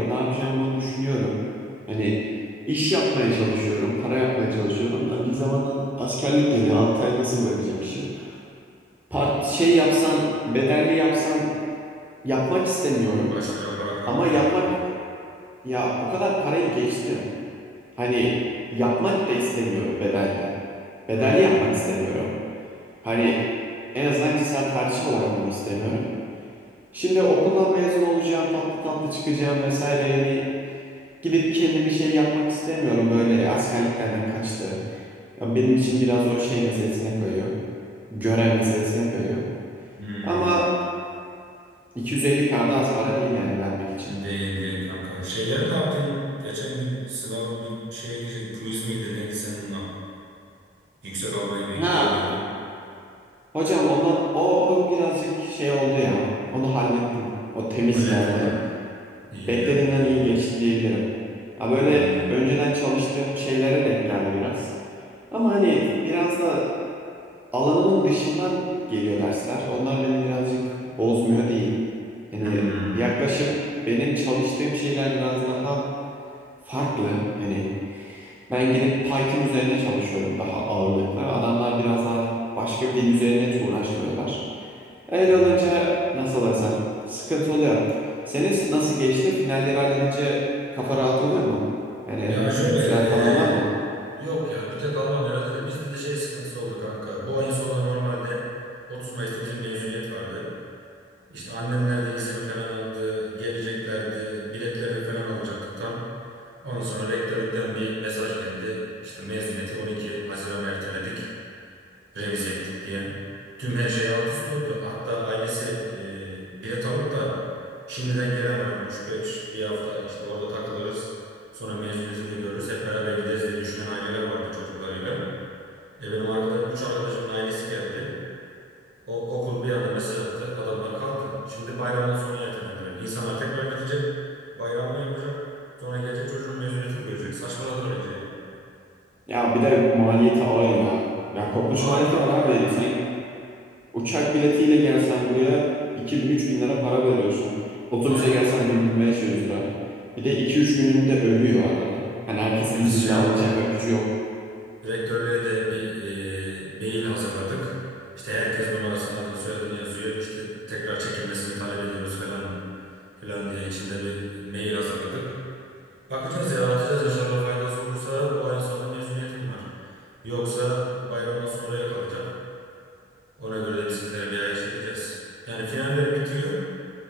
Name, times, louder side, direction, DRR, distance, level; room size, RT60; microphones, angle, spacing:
voice 1, 0.0-1.4 1.9-2.2 2.7-8.3 9.1-11.5 12.2-13.3 14.1-14.7 15.6-17.3 18.0-18.3 18.7-20.5 21.1-22.3 23.0-23.4 23.9-26.1 26.9-30.5 31.2-35.0 35.4-37.5 38.1-39.4 40.2-40.7 41.9-44.1 51.8-52.2 53.5-58.5 59.5-61.1 61.6-64.7 65.3-66.7 67.5-71.7 72.3-72.7 72.9-73.6 73.9-75.9 76.7-82.3 82.6-84.4 85.1-86.8 87.1-87.8 88.3-91.6 92.0-93.6 139.3-143.0 143.9-145.7 146.0-147.5 147.9-149.7 150.2-154.1, equal, 10° right, -5 dB, 0.4 m, -22 dB
voice 2, 13.3-14.8 21.2-21.8 40.0-40.6 44.1-46.2 46.4-49.9 51.0-52.4 57.9-58.6 59.3-60.4 61.8-62.3 72.4-73.4 85.3-85.8 92.3-93.6 94.1-98.4 98.9-100.5 101.3-106.0 106.6-111.3 112.1-113.1 113.6-117.4 117.9-121.1 121.5-125.2 126.0-128.1 129.1-134.1 134.5-135.4 135.8-138.3 141.7-142.8 148.1-149.1 152.6-153.6 154.8-157.7 158.2-162.5 163.2-165.3 166.1-169.6 170.2-172.4 173.4-175.2 175.5-176.7, equal, 80° right, -5 dB, 0.8 m, -28 dB
4.4 x 2.2 x 3.0 m, 2.4 s
head